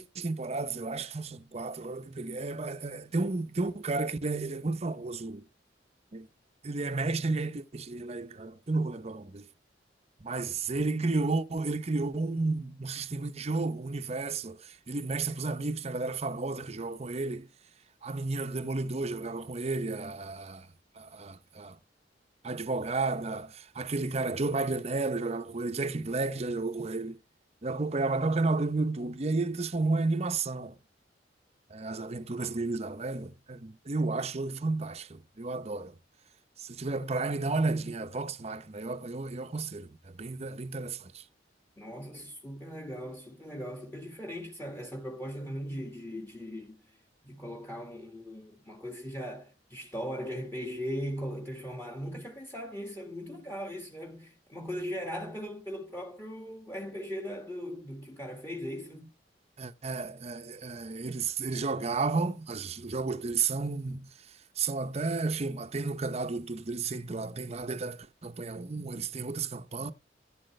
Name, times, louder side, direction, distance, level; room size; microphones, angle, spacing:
voice 1, 0.0-5.4 6.1-6.3 6.6-9.5 10.2-17.5 18.0-20.7 20.9-21.8 22.4-27.2 27.6-30.8 31.7-36.0 36.6-41.2 59.6-69.9, right 3 dB, 35° right, 0.8 m, -32 dB
voice 2, 41.8-46.8 47.2-59.1, equal, 15° left, 2.0 m, -39 dB
12.0 x 11.5 x 3.2 m
head